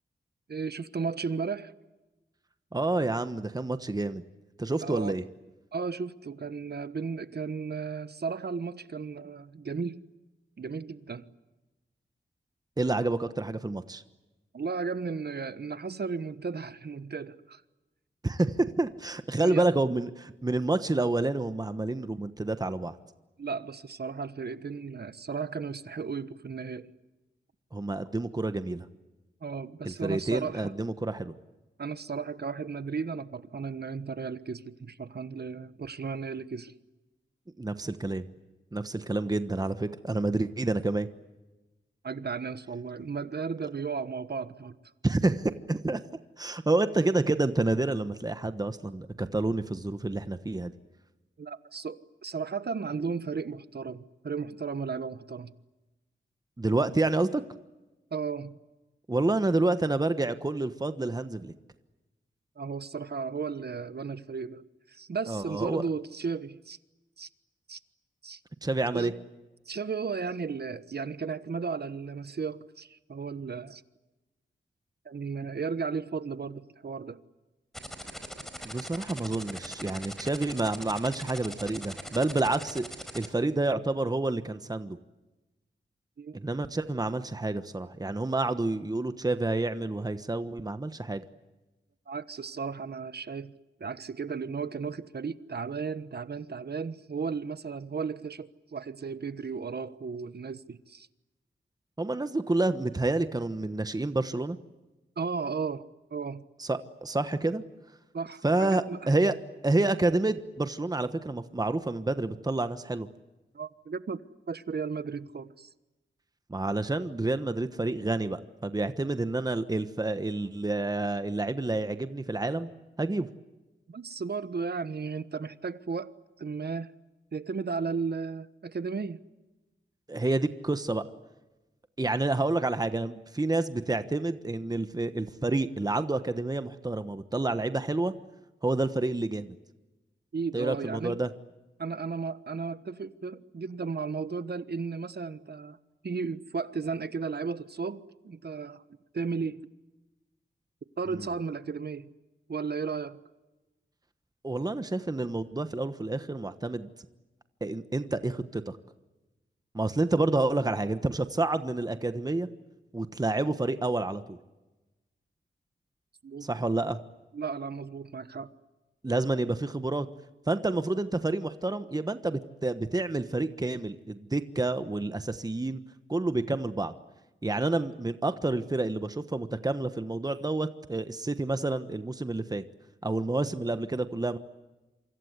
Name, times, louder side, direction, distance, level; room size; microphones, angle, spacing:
voice 1, 0.5-1.7 4.8-5.2 5.7-10.0 10.6-11.3 14.5-17.6 19.4-19.7 23.4-26.9 29.4-30.7 31.8-36.7 42.0-44.8 51.4-55.5 58.1-58.6 62.6-66.8 67.2-67.3 67.7-67.8 68.2-68.4 68.9-69.1 69.7-73.8 75.0-77.2 86.2-86.4 92.1-93.5 93.8-101.1 105.2-106.4 108.1-109.1 113.5-114.2 114.5-115.7 123.9-126.1 126.4-127.0 127.3-129.2 140.3-141.2 141.8-145.8 146.0-148.8 149.1-149.7 151.0-152.1 152.5-153.2 166.2-166.5 167.3-168.5, right 5 dB, 55° right, 1.3 m, -35 dB
voice 2, 2.7-4.2 4.6-5.2 12.8-14.0 18.2-23.0 27.7-28.9 29.8-31.3 37.6-38.2 38.7-41.1 45.0-45.4 45.7-46.0 46.4-50.7 56.6-57.4 59.1-61.5 65.3-65.8 68.6-69.1 78.6-82.9 83.1-85.0 86.3-91.2 102.0-104.6 106.6-107.6 108.4-109.3 109.6-113.1 116.5-122.7 123.0-123.3 130.1-131.0 132.0-138.1 138.6-139.5 140.5-141.3 151.1-151.3 154.4-156.9 157.6-158.7 159.7-162.5 162.9-164.4 166.4-167.0 169.0-170.1 170.5-175.8 176.1-176.9 177.4-182.6 183.0-184.4, right 2 dB, 20° right, 1.2 m, -29 dB
sound 1, 77.7-83.3, equal, ahead, 4.9 m, -40 dB
27.5 x 25.5 x 8.2 m
wide cardioid pair, 95°, 20 cm